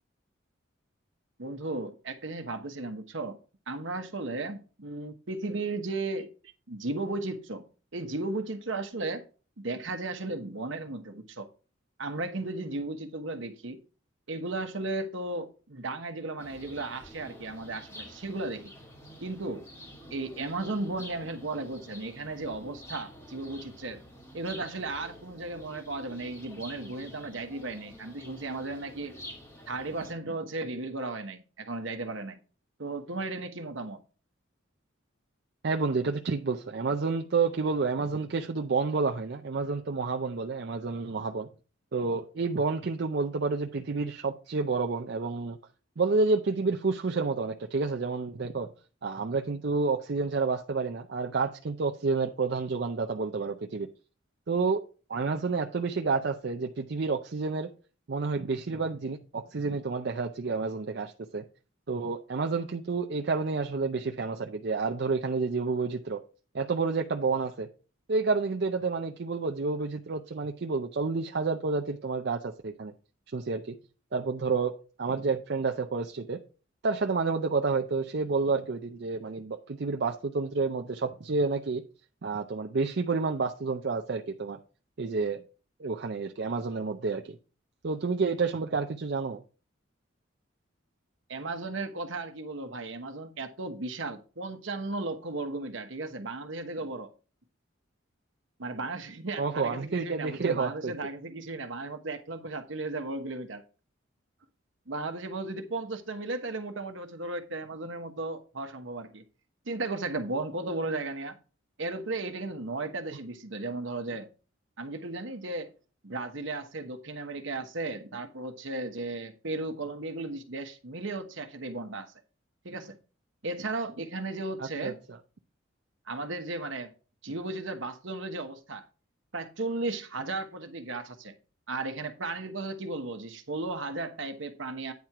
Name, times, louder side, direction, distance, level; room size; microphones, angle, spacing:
voice 1, 1.4-3.4 3.7-6.3 6.7-7.6 7.9-9.2 9.6-11.5 12.0-13.8 14.3-18.7 19.2-19.6 20.1-24.0 24.3-29.1 29.7-32.4 32.8-34.0 91.3-97.1 98.6-103.6 104.9-109.2 109.7-111.4 111.8-114.3 114.8-115.7 116.0-122.1 122.6-122.9 123.4-125.0 126.1-126.9 127.2-128.8 129.3-131.3 131.7-134.9, right 2 dB, 70° right, 1.2 m, -35 dB
sound 1, 16.4-30.1, equal, 15° left, 2.4 m, -48 dB
voice 2, 35.6-41.5 41.9-45.6 46.0-48.7 49.0-53.9 54.5-54.8 55.1-57.7 58.1-61.4 61.9-66.2 66.5-67.7 68.1-72.9 73.3-73.7 74.1-74.7 75.0-76.4 76.8-81.8 82.2-84.6 85.0-85.4 85.8-87.4 87.8-89.4 99.4-100.9 124.6-124.9, right 4 dB, 55° right, 0.5 m, -29 dB
9.4 x 4.4 x 4.7 m
head